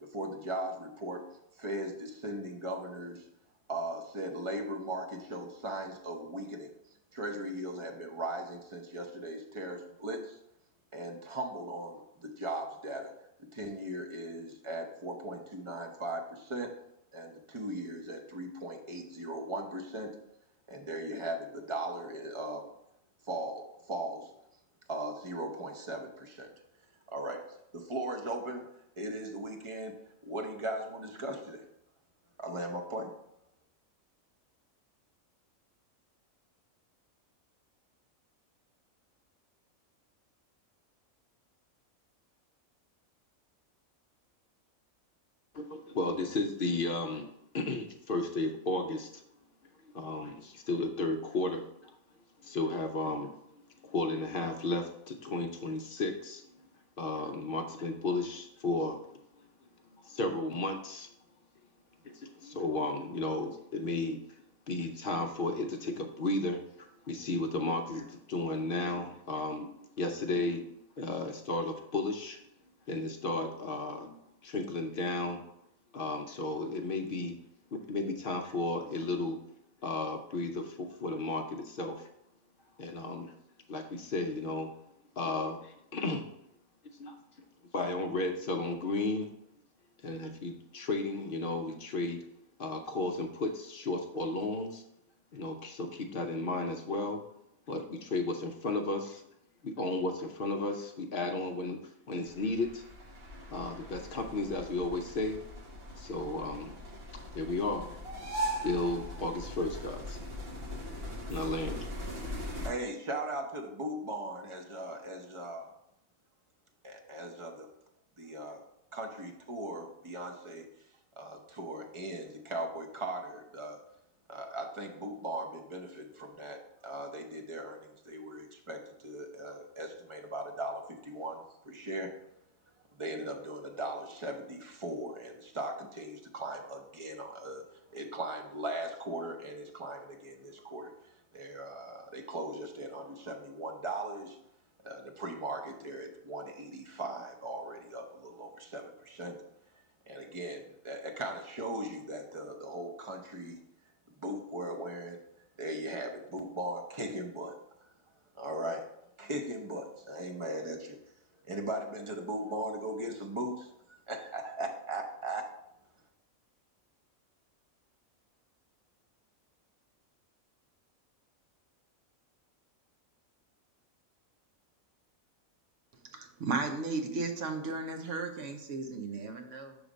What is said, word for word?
before the jobs report, Fed's descending governors uh, said labor market showed signs of weakening. Treasury yields have been rising since yesterday's tariff blitz and tumbled on the jobs data. The ten-year is at four point two nine five percent and the two-year is at three point eight zero one percent. And there you have it. The dollar uh, fall, falls uh, zero point seven percent. All right. The floor is open. It is the weekend. What do you guys want to discuss today? I'll land my plane. Well, this is the um, first day of August, um, still the third quarter. Still have um, a quarter and a half left to twenty twenty-six. Uh, the market's been bullish for several months. So, um, you know, it may be time for it to take a breather. We see what the market is doing now. Um, yesterday, uh, it started off bullish, then it started uh, trickling down. Um, so it may be it may be time for a little uh, breather for, for the market itself. And um, like we said, you know, uh, buy on red, sell on green. And if you're trading, you know, we trade uh, calls and puts, shorts or longs. You know, so keep that in mind as well. But we trade what's in front of us. We own what's in front of us. We add on when when it's needed. Uh, the best companies, as we always say. So um, here we are, still August first, guys. And I land. Hey, shout out to the Boot Barn as uh, as uh, as uh, the the uh, country tour, Beyonce uh, tour ends. And Cowboy Carter, uh, uh, I think Boot Barn been benefiting from that. Uh, they did their earnings. They were expected to uh, estimate about a dollar fifty-one per share. They ended up doing a dollar seventy-four, and the stock continues to climb again. Uh, it climbed last quarter, and it's climbing again this quarter. They uh, they closed yesterday at one hundred seventy-one dollars. Uh, the pre-market they're at one eighty-five, already up a little over seven percent. And again, that, that kind of shows you that the, the whole country boot we're wearing. There you have it, Boot Barn kicking butt. All right, kicking butts. I ain't mad at you. Anybody been to the Boot Barn to go get some boots? Might need to get some during this hurricane season. You never know.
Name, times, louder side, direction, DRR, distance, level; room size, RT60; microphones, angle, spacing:
voice 1, 0.0-1.2 1.6-3.3 3.7-6.7 7.1-10.4 10.9-13.1 13.4-16.7 17.1-20.1 20.7-22.7 23.3-24.3 24.9-26.5 27.1-27.4 27.7-28.6 29.0-29.9 30.2-31.6 32.4-33.1 112.6-115.7 116.8-117.7 118.2-118.6 118.9-120.6 121.2-123.8 124.3-132.1 132.9-137.6 137.9-140.9 141.3-144.4 144.8-149.4 150.1-153.6 154.1-155.2 155.6-157.6 158.3-158.8 159.2-161.0 161.4-165.4, right 1 dB, 30° right, 3 dB, 0.7 m, -38 dB
voice 2, 45.5-49.2 49.9-51.9 52.4-56.4 57.0-59.0 60.0-61.1 62.0-64.2 64.7-69.7 70.0-70.7 71.0-72.4 72.9-74.1 74.4-75.4 75.9-77.4 77.7-79.4 79.8-82.1 82.8-83.3 83.7-84.7 85.2-86.3 87.0-87.2 87.7-89.3 90.0-92.2 92.6-94.8 95.3-97.2 97.7-99.2 99.6-101.8 102.1-102.8 103.5-105.4 106.0-106.7 107.3-107.9 108.6-110.2 111.3-111.9, left 2 dB, 55° left, 4 dB, 0.7 m, -34 dB
sound 1, 102.3-112.7, equal, 50° right, 1.2 m, -40 dB
voice 3, 176.1-179.8, right 3 dB, 65° right, 5 dB, 1.1 m, -35 dB
7.0 x 3.2 x 5.0 m, 0.78 s
omnidirectional pair, 1.4 m